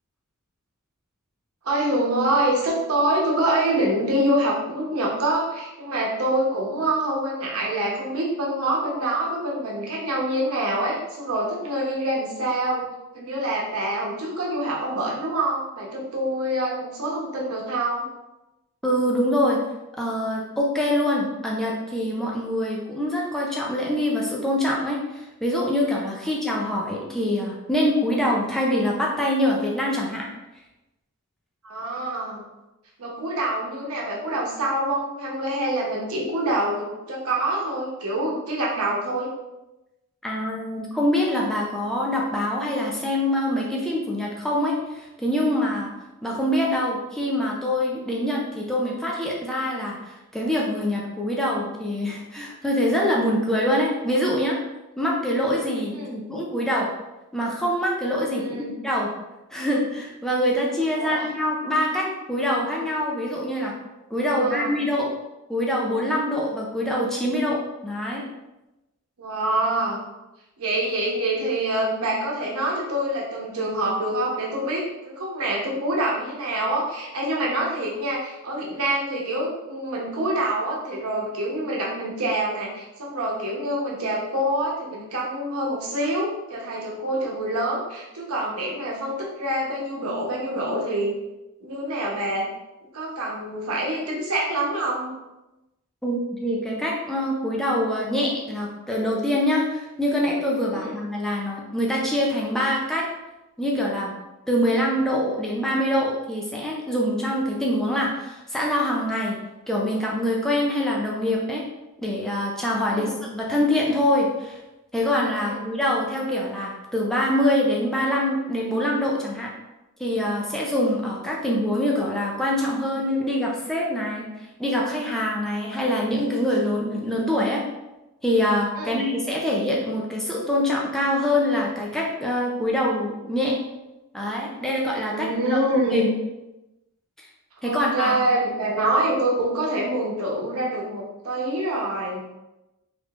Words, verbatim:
Ơi Hường ơi, sắp tới tôi có ý định đi du học nước Nhật á, nhưng mà tôi cũng ờ, hơi quan ngại là không biết văn hóa bên đó với bên mình khác nhau như thế nào ấy, xong rồi thích nghi ra làm sao. Hình như là bà hồi trước có du học ở bển đúng không? Bà cho tôi ờ, một số thông tin được không? Ừ đúng rồi, ờ, ok luôn. Ở Nhật thì mọi người cũng rất coi trọng lễ nghi và sự tôn trọng ấy. Ví dụ như kiểu là khi chào hỏi thì ờ, nên cúi đầu thay vì là bắt tay như ở Việt Nam chẳng hạn. À, mà cúi đầu như thế nào? Bà cúi đầu sâu không? Hay hay là mình chỉ cúi đầu cho có thôi, kiểu chỉ gật đầu thôi? À, không biết là bà có đọc báo hay là xem ờ, mấy cái phim của Nhật không ấy. Thế nhưng mà bà không biết đâu, khi mà tôi đến Nhật thì tôi mới phát hiện ra là cái việc người Nhật cúi đầu thì tôi thấy rất là buồn cười luôn ấy. Ví dụ nhá, mắc cái lỗi gì thì Ừ. cũng cúi đầu, mà không mắc cái lỗi gì cũng Ừ. cúi đầu. Và người ta chia ra Ủa? theo ba cách cúi đầu khác nhau, ví dụ như là cúi đầu ba mươi À. độ, cúi đầu bốn mươi lăm độ và cúi đầu chín mươi độ. Đấy. Wow. Vậy vậy vậy thì ờ, bà có thể nói cho tôi là từng trường hợp được không để tôi biết khúc nào tôi cúi đầu như thế nào á. À, nhưng mà nói thiệt nha, ở Việt Nam thì kiểu mình cúi đầu á thì rồi kiểu như mình gặp mình chào nè, xong rồi kiểu như mình chào cô á thì mình cong hơn một xíu, chào thầy chào cô chào người lớn, chứ còn để mà phân tích ra bao nhiêu độ bao nhiêu độ thì như thế nào bà, có cần phải chính xác lắm không? Ừ, thì cái cách ờ, cúi đầu ờ, nhẹ là từ đầu tiên nhá, như cái nãy tôi vừa bảo Ừ. bà là nó người ta chia thành ba cách, như kiểu là từ mười lăm độ đến ba mươi độ thì sẽ dùng trong cái tình huống là xã giao hàng ngày, kiểu mình gặp người quen hay là đồng nghiệp ấy, để ờ, chào hỏi lịch sự Ừ. và thân thiện thôi. Thế còn là Ừ. cúi đầu theo kiểu là từ ba mươi đến ba lăm đến bốn lăm độ chẳng hạn, thì ờ, sẽ dùng ở các tình huống như kiểu là quan trọng hơn, như đi gặp sếp này, đi gặp khách hàng này, hay là những cái người lớn lớn tuổi ấy, thì ờ, cái này Ừ. sẽ thể hiện một cái sự tôn trọng cao hơn là cái cách ờ, cúi đầu nhẹ. Đấy, đây gọi là cách cúi đầu trung Ừ. bình. Thế còn Ok, là bà nói thì tôi cũng có thể mường tượng ra được một tí rồi.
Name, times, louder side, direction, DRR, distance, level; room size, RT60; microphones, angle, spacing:
voice 1, 1.6-12.8 13.1-18.1 31.6-32.4 33.0-39.3 55.9-56.2 58.3-58.8 60.9-61.2 64.3-64.7 69.2-70.0 70.6-91.1 91.6-92.5 92.9-95.1 100.7-101.0 112.9-113.2 115.4-115.6 128.7-129.1 135.0-136.1 137.6-142.2, right 1 dB, 70° right, -3 dB, 0.9 m, -26 dB
voice 2, 18.8-19.6 20.0-30.3 40.2-45.9 46.2-54.6 55.0-56.9 57.3-59.1 59.5-63.7 64.1-65.1 65.5-68.2 96.0-103.0 103.6-104.1 104.5-109.4 109.7-111.6 112.0-114.6 114.9-119.5 120.0-127.6 128.2-133.6 134.1-135.6 135.9-136.1 137.6-138.2, left 1 dB, ahead, -3 dB, 0.4 m, -24 dB
3.6 x 3.2 x 2.4 m, 0.98 s
head